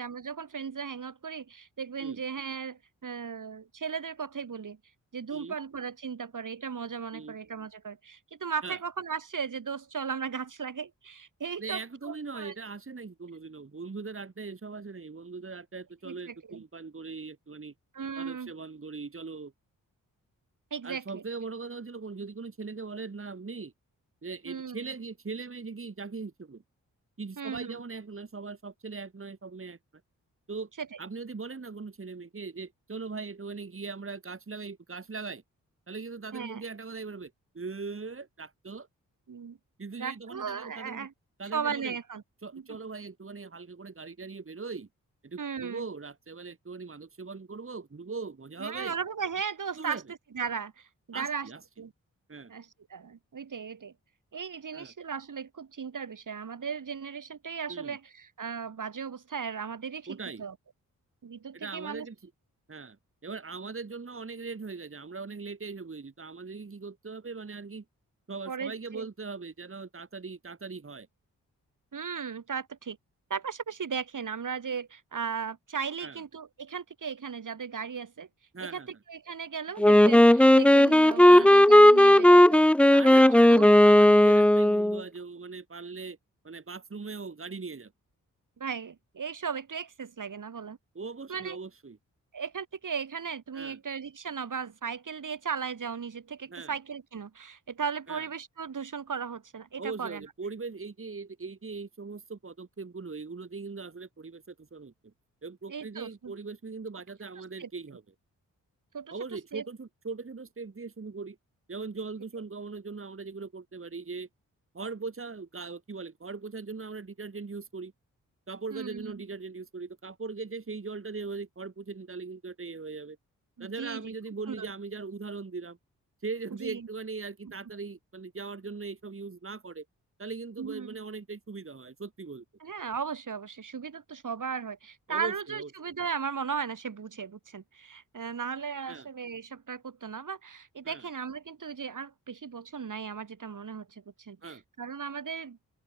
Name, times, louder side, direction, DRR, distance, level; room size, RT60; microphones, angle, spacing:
voice 1, 0.0-4.8 5.1-11.8 12.1-12.5 16.0-16.6 17.9-18.5 20.7-21.2 24.4-24.9 27.4-27.8 30.8-30.9 36.3-36.6 39.3-39.6 39.9-41.1 41.5-42.2 42.5-42.8 45.4-45.9 48.6-50.0 50.3-51.5 51.8-51.9 52.5-53.9 54.3-60.5 61.2-62.1 68.5-69.1 71.9-73.0 73.3-78.3 78.7-78.8 79.1-83.7 88.6-90.8 91.3-91.6 92.3-100.3 105.7-106.3 107.6-107.7 108.9-109.1 109.5-109.7 118.7-119.2 123.6-124.1 124.5-124.7 126.6-126.9 130.6-131.0 132.6-145.6, right 6 dB, 65° right, 5.3 m, -36 dB
voice 2, 11.6-17.7 18.1-19.5 20.8-23.7 24.2-26.6 27.2-29.8 30.5-30.7 31.0-35.4 35.9-38.9 39.8-41.1 41.4-42.0 42.4-44.9 45.2-49.0 49.8-50.0 51.1-51.6 52.3-52.5 54.7-54.9 57.7-58.0 60.1-60.4 61.5-62.1 62.7-63.0 63.2-67.8 68.3-71.1 76.0-76.2 78.5-78.9 81.3-81.5 82.9-86.2 86.4-87.9 90.9-92.0 93.5-93.8 96.5-96.7 98.1-98.2 99.8-104.9 105.4-108.0 109.1-111.4 111.7-114.3 114.7-117.9 118.5-123.2 123.6-125.8 126.2-129.8 130.2-132.4 135.1-135.7 138.9-139.1 140.8-141.0 144.4-144.6, right 4 dB, 40° right, 2.9 m, -40 dB
Wind instrument woodwind instrument, 79.8-85.0, left 1 dB, 5° left, 0.5 m, -16 dB
open air
cardioid pair, 50°, 34 cm